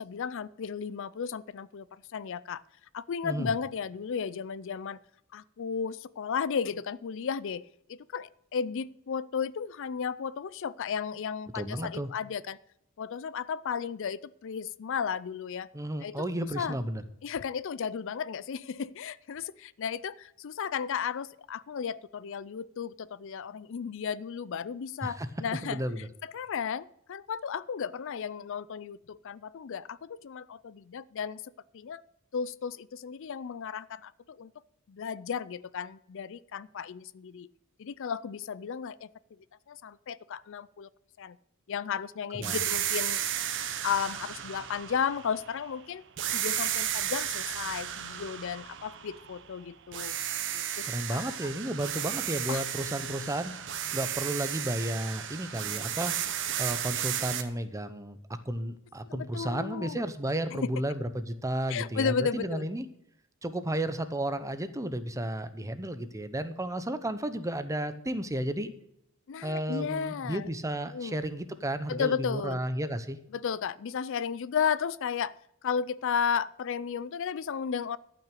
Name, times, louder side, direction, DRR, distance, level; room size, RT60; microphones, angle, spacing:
voice 1, 0.0-2.6 2.9-5.0 5.3-12.6 13.0-15.7 16.0-16.2 16.5-16.8 17.2-25.8 26.2-31.4 31.7-32.0 32.3-34.5 34.9-37.5 37.8-39.1 39.7-40.9 41.2-41.4 41.7-43.2 43.8-46.0 46.3-50.2 50.5-51.4 52.5-52.6 59.0-60.1 60.5-60.7 61.7-62.7 69.3-70.5 70.9-71.1 71.9-72.6 73.3-75.3 75.6-78.0, left 6 dB, 65° left, 19 dB, 0.4 m, -34 dB
voice 2, 11.5-12.1 15.7-17.0 25.0-25.3 25.6-26.1 42.4-42.6 50.9-53.5 53.9-56.1 56.6-58.2 58.5-62.9 63.4-68.7 69.4-73.2, right 1 dB, 15° right, 11 dB, 0.8 m, -33 dB
sound 1, 42.4-45.7 46.2-49.5 49.9-57.4, right 10 dB, 60° right, 1.1 m, -34 dB
12.5 x 6.0 x 8.4 m, 0.77 s
head